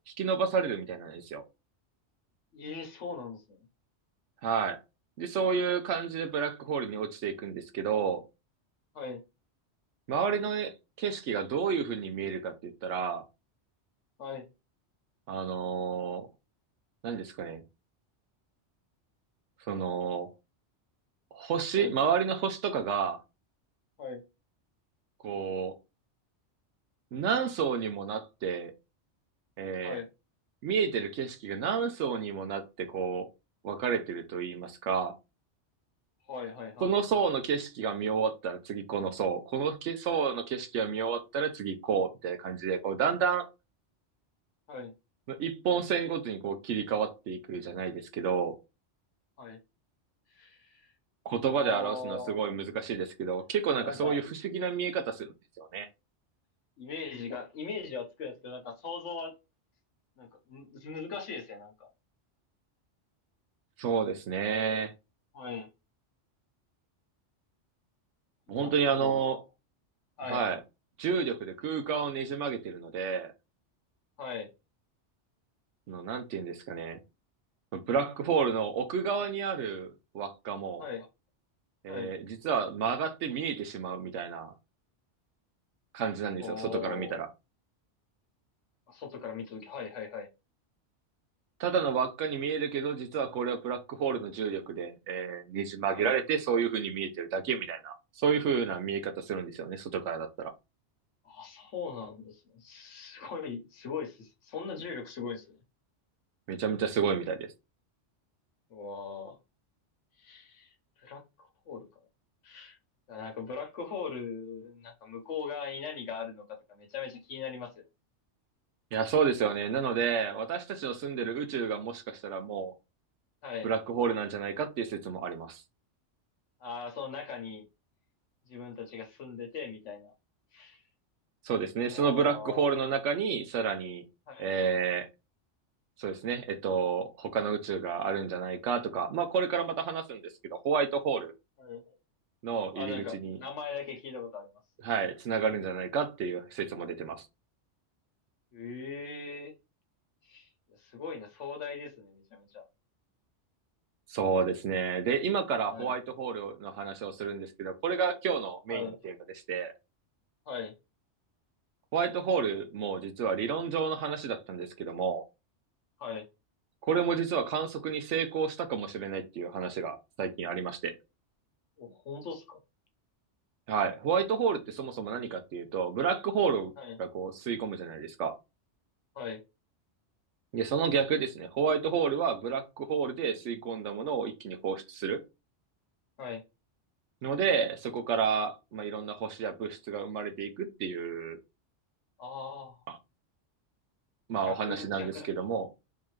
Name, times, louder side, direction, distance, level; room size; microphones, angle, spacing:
voice 1, 0.1-1.4 4.4-4.8 5.2-8.3 10.1-10.7 11.0-13.2 15.3-16.3 17.0-17.6 19.7-20.3 21.3-23.2 25.2-25.7 27.1-28.7 29.6-30.0 30.6-33.3 33.6-35.2 36.8-43.5 45.3-48.6 51.3-55.9 63.8-64.9 68.5-69.4 70.2-70.6 71.0-73.3 75.9-77.0 77.7-80.8 81.8-84.5 85.9-87.3 91.6-100.5 106.5-107.5 118.9-122.7 123.6-125.6 131.4-134.0 134.4-135.1 136.0-141.3 142.4-143.4 144.8-147.3 154.1-159.1 159.5-159.7 161.9-165.2 166.8-170.9 173.7-176.7 177.0-178.4 180.5-185.2 187.2-191.4 192.9-193.0 194.3-195.7, right 6 dB, 80° right, 0.9 m, -30 dB
voice 2, 2.5-3.6 8.9-9.2 14.2-14.5 21.7-21.9 24.0-24.2 29.8-30.1 36.2-36.9 44.7-44.9 49.4-49.6 50.3-50.9 51.4-52.5 53.8-54.3 56.8-59.3 60.2-61.9 65.3-65.7 68.5-69.2 70.2-70.5 74.2-74.5 80.8-81.1 81.9-82.1 86.4-87.2 88.9-90.3 95.9-96.2 101.2-105.6 108.7-109.4 110.2-111.8 112.4-112.8 113.1-117.7 123.4-123.7 126.6-127.7 128.5-130.1 130.5-130.8 131.9-132.8 134.3-134.5 141.6-141.8 142.7-144.5 148.5-149.5 150.2-152.6 155.7-155.9 158.7-159.1 160.5-160.7 166.0-166.3 171.8-172.6 176.8-177.0 179.1-179.4 186.2-186.4 192.2-192.8 194.4-195.4, left 5 dB, 90° left, 1.2 m, -40 dB
3.8 x 2.7 x 3.1 m
omnidirectional pair, 1.2 m